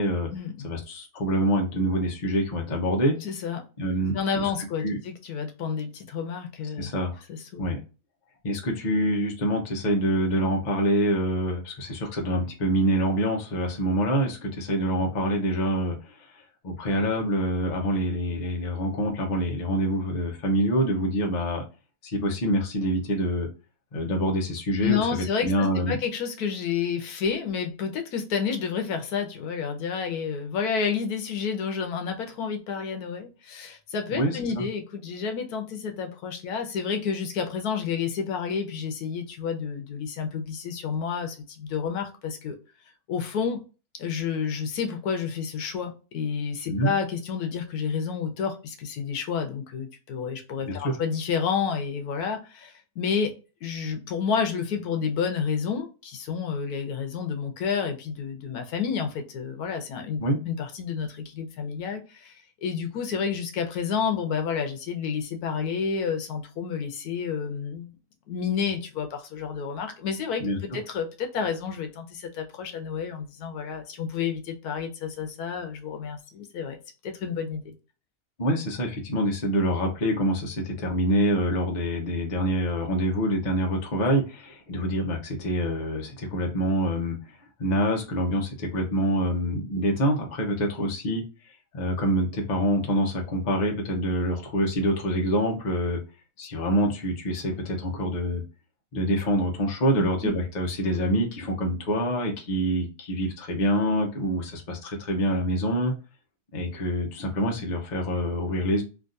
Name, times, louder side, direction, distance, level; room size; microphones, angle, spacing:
voice 1, 0.6-3.2 3.8-4.5 4.8-5.0 6.8-7.1 7.6-7.8 8.4-21.6 22.0-23.5 23.9-26.0 34.1-34.6 46.7-46.9 50.7-50.9 60.2-60.4 70.4-70.6 78.4-91.2 91.7-96.0 96.4-98.4 98.9-105.9 106.5-108.8, equal, 35° left, 0.8 m, -26 dB
voice 2, 3.2-3.6 4.1-6.9 7.3-7.6 24.8-42.6 43.1-43.6 44.0-53.3 53.6-62.4 62.6-67.9 68.3-70.5 70.7-76.8 77.0-77.6 100.0-100.3, left 6 dB, 80° left, 1.2 m, -30 dB
3.5 x 2.6 x 2.5 m
omnidirectional pair, 1.6 m